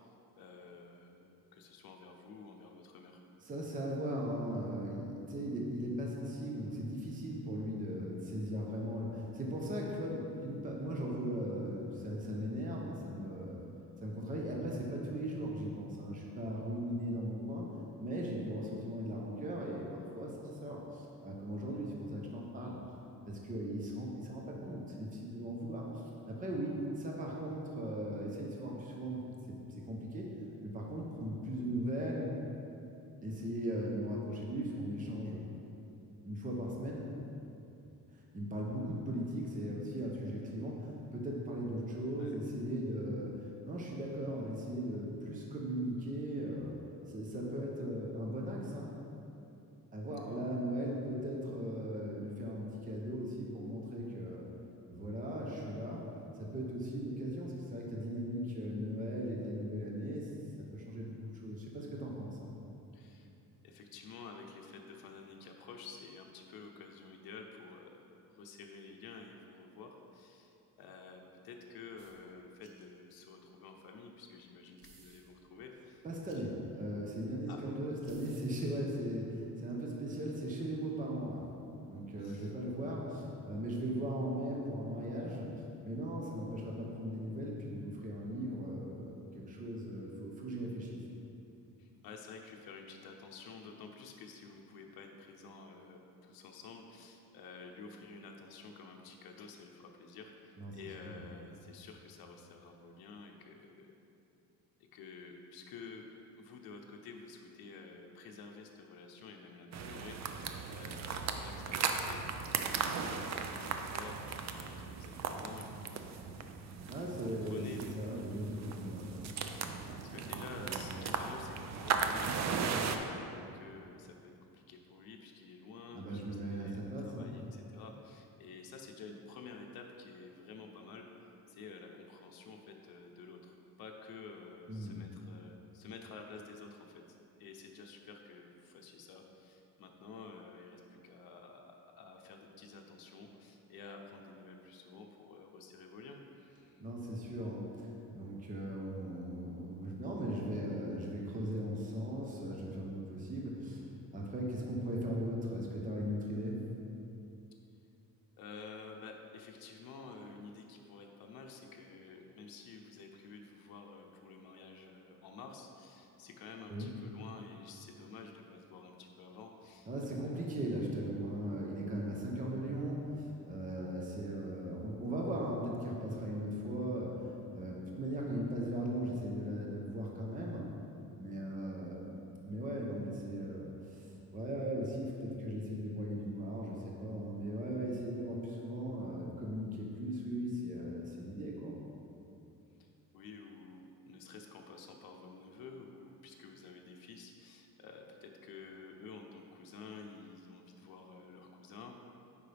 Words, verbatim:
heu, que ce soit envers vous ou envers votre mère? Ça, c'est à voir, hein, heu, tu sais, il est il est pas sensible, donc c'est difficile pour lui de de saisir vraiment le c'est pour ça que, tu vois, d'une pa moi, j'en veux, heu, ça ça m'énerve, ça me ça me contrarie. Après, c'est pas tous les jours que j'y pense, hein. Je suis pas ruminé dans mon coin, mais j'ai du ressentiment et de la rancœur et parfois ça sort. Bah, comme aujourd'hui, c'est pour ça que je t'en parle, parce qu'il se rend il se rend pas compte, c'est difficile de lui en vouloir. Après oui, ça par contre, heu, essayer de se voir plus souvent, c'est c'est compliqué, mais par contre, prendre plus de nouvelles, essayer, heu, de me rapprocher de lui, parce qu'on échange une fois par semaine. Il me parle beaucoup de politique, c'est aussi un sujet clivant. Peut-être parler d'autre chose, essayer de non, je suis d'accord, mais essayer de plus communiquer, heu, c'est ça peut être, heu, un bon axe, hein. À voir, là, à Noël, peut-être, heu, lui faire un petit cadeau aussi pour montrer que, voilà, je suis là. Ça peut être aussi une occasion, parce que c'est vrai que la dynamique, heu, Noël et de la nouvelle année, ç ça peut changer beaucoup de choses. Je sais pas ce que tu en penses, hein? Effectivement, avec les fêtes de fin d'année qui approchent, c'est un petit peu l'occasion idéale pour, heu, resserrer les liens et vous revoir. Heu, peut-être que, heu, le fait de se retrouver en famille, puisque j'imagine que vous allez vous retrouver. Pas cette année, heu, c'est une année sur Ah! deux. Cette année, c'est chez ouais, c'est c'est un peu spécial, c'est chez les beaux-parents, là. Donc, heu, je vais pas le voir, heu, mais je vais le voir en mai pour un mariage. Mais non, ça m'empêchera pas de prendre des nouvelles, puis de lui offrir un livre, heu, ou quelque chose, heu, faut faut que j'y réfléchisse. Ouais, c'est vrai qu'il faut faire une petite attention, d'autant plus que si vous pouvez pas être présents, heu, tous ensemble, heu, lui offrir une attention comme un petit cadeau, ça lui fera plaisir Non, c'est et sûr. heu, c'est sûr que ça resserrera vos liens et que et que puisque vous, de votre côté, vous souhaitez, heu, préserver cette relation et même l'améliorer, heu, ça reste assez assez fort de de cette part-là. Ah, Vous c'est prenez c'est ça, oui, effectivement. parce que déjà, heu, ce qu'il faut, c'est que vous compreniez que ça peut être compliqué pour lui puisqu'il est loin, Ah bah, parce je que me vous mets à sa avez le place, travail et hein. cetera et ça, c'est déjà une première étape qui est vraiment pas mal. C'est, heu, la compréhension, en fait, heu, de l'autre. Pas que, heu, se mettre, Mmh. heu, se mettre à la place des autres, en fait et c'est déjà super que vous fassiez ça. Maintenant, heu, il reste plus qu'à à faire des petites attentions et à prendre des nouvelles plus souvent pour, heu, resserrer vos liens. Non, c'est sûr. Donc, heu, on non, mais je vais, heu, je vais creuser en ce sens, heu, je vais faire mon possible. Après, qu'est-ce qu'on pourrait faire d'autre? Est-ce que tu aurais une autre idée? Heu, bah, effectivement, heu, une idée qui pourrait être pas mal, c'est que même si vous avez prévu de vous voir, heu, pour le mariage, heu, en mars, c'est quand même un petit peu Oui. loin et c'est dommage de pas se voir un petit peu avant. Ah, c'est compliqué, là, je t'avoue, hein, il est quand même à cinq heures de Lyon. Heu, c'est, heu, on on va voir, hein, peut-être qu'il repassera une autre fois. Heu, de toute manière, quand il passe vers Lyon, j'essaie de la de le voir quand même. Mais, heu, mais ouais, non, mais c'est, heu, ouais, ouais, aussi, il faut peut-être que j'essaie de débrouiller d'une marge, je sais pas, hein. Mais ouais, ouais, essayer de le voir plus souvent, heu, communiquer plus, oui, oui, c'est, heu, c'est l'idée, quoi. Oui, ou ne serait-ce qu'en passant par vos neveux ou puisque vous avez des fils, heu, peut-être qu'eux, en tant que cousins, ils ont envie de voir, heu, leurs cousins.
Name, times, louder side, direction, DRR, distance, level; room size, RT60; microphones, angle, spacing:
voice 1, 0.0-3.2 42.2-42.4 50.1-50.2 62.9-63.3 63.6-76.1 76.3-76.4 77.5-77.7 82.2-82.5 91.8-103.9 104.9-106.1 106.4-116.6 116.9-118.0 120.0-131.1 131.5-146.8 158.4-170.2 192.8-202.0, left 4 dB, 80° left, 2 dB, 0.7 m, -51 dB
voice 2, 3.5-13.7 14.0-17.7 18.0-19.9 20.1-22.8 23.3-25.9 26.2-29.6 29.8-30.3 30.6-32.3 33.2-35.4 36.2-37.1 38.1-43.3 43.7-46.8 47.1-48.9 49.9-54.4 54.9-56.0 56.4-60.3 60.7-62.5 76.0-81.5 81.8-85.5 85.8-91.0 100.6-100.8 101.0-101.2 116.8-119.3 120.6-120.8 125.9-127.3 134.7-135.0 146.8-153.8 154.1-156.6 166.7-166.9 169.9-177.3 177.5-180.6 181.1-191.8, equal, 20° right, -1 dB, 0.8 m, -38 dB
Aerosol Foley, 72.0-72.2 72.6-72.8 73.1-73.2 74.8-75.3 76.3-76.4 78.0-78.5, right 4 dB, 85° right, 1.0 m, -60 dB
sound 1, 109.7-123.0, right 6 dB, 50° right, 0.5 m, -37 dB
8.5 x 5.2 x 3.4 m, 2.8 s
cardioid pair, 155°, 36 cm